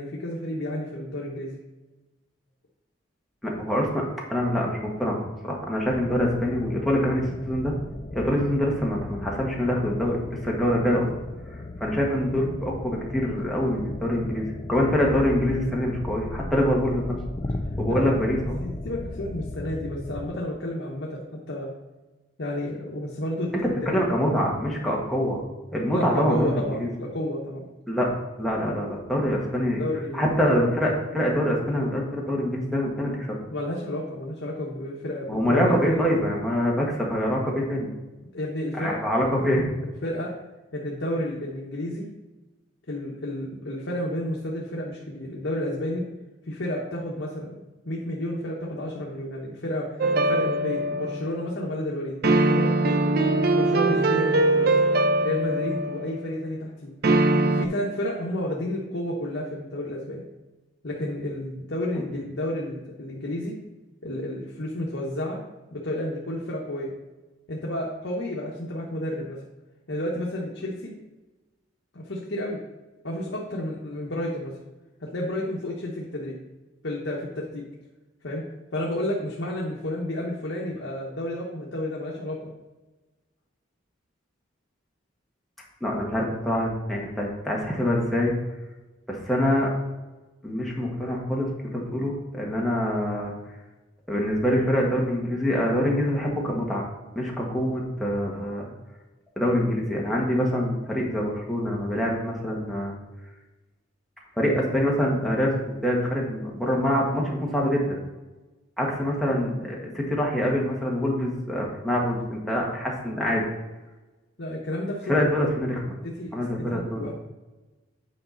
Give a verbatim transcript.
في كذا فريق بيعاني في الدوري الانجليزي. ما هو ارسنال انا لا مش مقتنع بصراحه. انا شايف الدوري الاسباني والايطالي كمان السيزون ده، الايطالي السيزون ده لسه ما ما اتحسبش مين داخل الدوري، لسه الجوله الجايه اصلا. فانا شايف ان دول اقوى بكتير قوي من الدوري الانجليزي. كمان فرق الدوري الانجليزي السنه دي مش قويه، حتى ليفربول ذات نفسه. وبقول لك باريس اهو. سيبك سيبك من السنه دي، بس عامه انا بتكلم عامه حتى يعني. وبس برضه انت بتتكلم كمتعه مش كقوه. المتعه طبعا الدوري طبعا الانجليزي. كقوه طبعا. لا لا لا لا لا الدوري الاسباني الدوري حتى فرق فرق الدوري الاسباني من فرق الدوري الانجليزي دايما دايما تكسب. مالهاش علاقه مالهاش علاقه بالفرقه. هم ليها علاقه بايه طيب؟ يعني ما انا بكسب، هي علاقه بايه تاني؟ يا ابني الفرقه علاقه بايه؟ الفرقه ان الدوري الانجليزي ال- ال- الفرق ما بين مستويات الفرق مش كبير. الدوري الاسباني في فرقه بتاخد مثلا مية مليون، فرقه بتاخد عشرة مليون. يعني الفرقه الفرق ما بين برشلونه مثلا وبلد الوليد، برشلونه بالنسبه لي ريال مدريد واي فريق تاني تحتيه، في ثلاث فرق هم واخدين القوه كلها في الدوري الاسباني. لكن الدوري الدوري الانجليزي ال- الفلوس متوزعه بطريقه ان كل فرقه قويه. انت بقى قوي يبقى عشان انت معاك مدرب مثلا. يعني دلوقتي مثلا تشيلسي معاه فلوس كتير قوي، معاه فلوس اكتر من من برايتون مثلا. هتلاقي برايتون فوق تشيلسي في التدريب في الت- في الترتيب، فاهم؟ فانا بقول لك مش معنى ان فلان بيقابل فلان يبقى الدوري ده اقوى من الدوري ده، ملهاش علاقه. لا انا مش عارف طبعا يعني انت أنت عايز تحسبها ازاي، بس انا مش مقتنع خالص باللي انت بتقوله. لان انا بالنسبه لي فرق الدوري الانجليزي، انا الدوري الانجليزي بحبه كمتعه مش كقوه. آه، دوري انجليزي يعني عندي مثلا فريق زي برشلونه لما بيلعب مثلا آه، فريق اسباني مثلا، آه، ريال سوسيداد خارج بره الملعب، ماتش بيكون صعب جدا. عكس مثلا آه، سيتي راح يقابل مثلا وولفز آه، في ملعب وولفز، انت لا حاسس ان عادي. لا الكلام ده في فرق سيتي. الدوري الاسباني رخمه، سيتي عامله زي فرق سيتي الدوري.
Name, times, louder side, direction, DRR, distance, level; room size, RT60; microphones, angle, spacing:
voice 1, 0.0-1.5 10.0-10.1 17.9-18.1 18.6-21.7 22.4-24.0 25.9-27.6 29.8-30.3 33.5-36.0 38.3-38.9 40.0-40.3 40.7-42.1 42.9-46.0 46.5-53.0 53.5-54.7 55.2-56.9 57.3-60.2 60.8-63.6 64.0-65.4 65.7-66.9 67.5-69.4 69.9-70.9 71.9-72.6 73.0-74.5 75.0-76.4 76.8-77.6 78.2-78.4 78.7-82.5 114.4-115.1 116.0-117.1, left 1 dB, 70° left, -3 dB, 1.1 m, -31 dB
voice 2, 3.4-4.0 4.3-7.7 8.1-11.1 11.8-17.0 17.8-18.6 23.6-25.4 25.7-26.9 27.9-28.1 28.4-29.8 30.1-33.3 35.3-37.9 38.7-39.7 61.9-62.0 85.8-88.3 89.1-89.7 90.4-93.3 94.1-96.9 97.1-98.7 99.4-102.9 104.4-107.9 108.8-113.4 115.1-115.8 116.3-117.1, equal, ahead, -4 dB, 1.4 m, -25 dB
sound 1, 5.9-20.3, left 2 dB, 25° left, 0.4 m, -36 dB
sound 2, 50.0-51.4 52.2-56.2 57.0-57.7, right 2 dB, 50° right, 0.4 m, -22 dB
8.8 x 5.0 x 3.9 m, 1.1 s
head